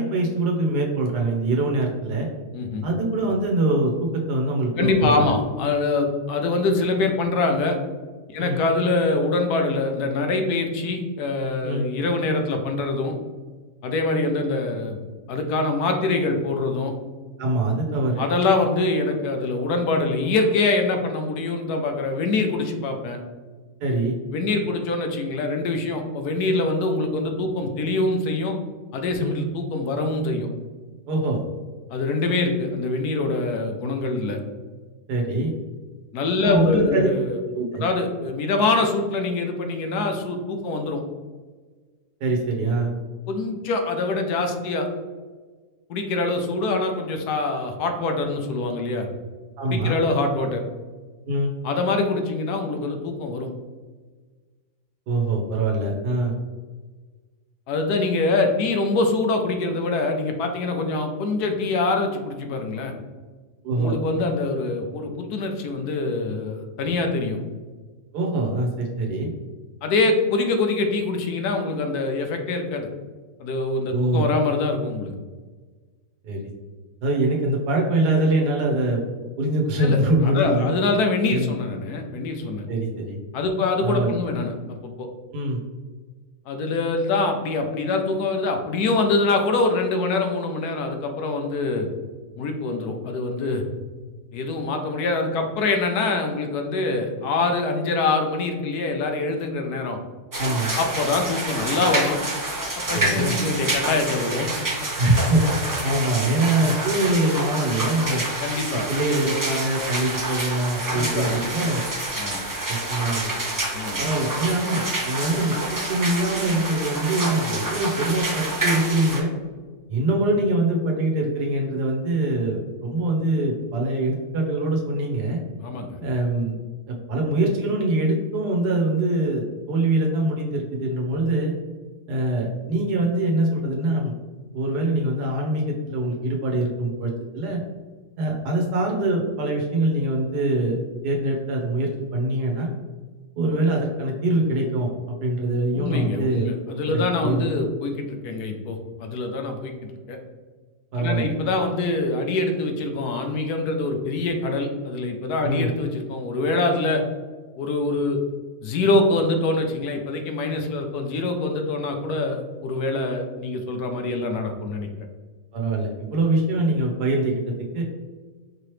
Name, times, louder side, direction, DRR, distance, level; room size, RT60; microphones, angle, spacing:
voice 1, 0.0-2.3 2.8-5.4 8.4-8.6 11.6-11.9 17.4-18.2 23.8-24.1 29.2-29.4 31.1-31.4 35.1-35.5 36.4-37.1 37.5-37.8 42.2-42.9 49.6-50.0 51.3-51.5 55.1-56.4 63.6-64.0 68.1-69.3 73.9-74.2 76.2-76.5 77.0-79.0 79.4-80.7 81.3-81.5 82.7-83.2 83.8-84.1 85.3-85.6 100.4-100.7 102.9-103.4 105.0-105.5 105.8-108.2 108.7-111.8 112.7-113.3 114.0-119.3 119.9-125.4 126.0-126.6 126.9-131.5 132.1-134.1 134.5-137.6 138.2-140.8 141.0-142.7 143.4-146.5 146.9-147.5 150.9-151.3 155.4-155.7 165.5-167.8, right 2 dB, 85° right, 0 dB, 1.5 m, -23 dB
voice 2, 2.5-2.8 4.8-7.8 8.3-13.1 13.8-15.0 15.3-16.9 18.2-23.2 24.3-28.6 28.9-30.5 31.9-34.4 36.1-37.4 37.8-41.0 43.3-44.9 45.9-49.1 49.7-50.6 51.6-53.5 57.7-62.9 63.8-67.4 69.8-72.9 73.4-75.1 79.8-82.7 83.3-85.1 86.5-91.9 92.4-93.6 94.3-100.0 100.8-102.2 102.8-104.5 108.4-108.8 110.9-111.5 112.2-112.4 113.7-114.0 125.6-126.0 145.7-149.7 150.1-150.2 150.9-157.0 157.6-158.2 158.6-165.1, left 3 dB, 80° left, 5 dB, 1.2 m, -24 dB
sound 1, 100.3-119.2, right 2 dB, 30° right, 0.4 m, -28 dB
4.8 x 3.0 x 3.1 m, 1.4 s
omnidirectional pair, 1.7 m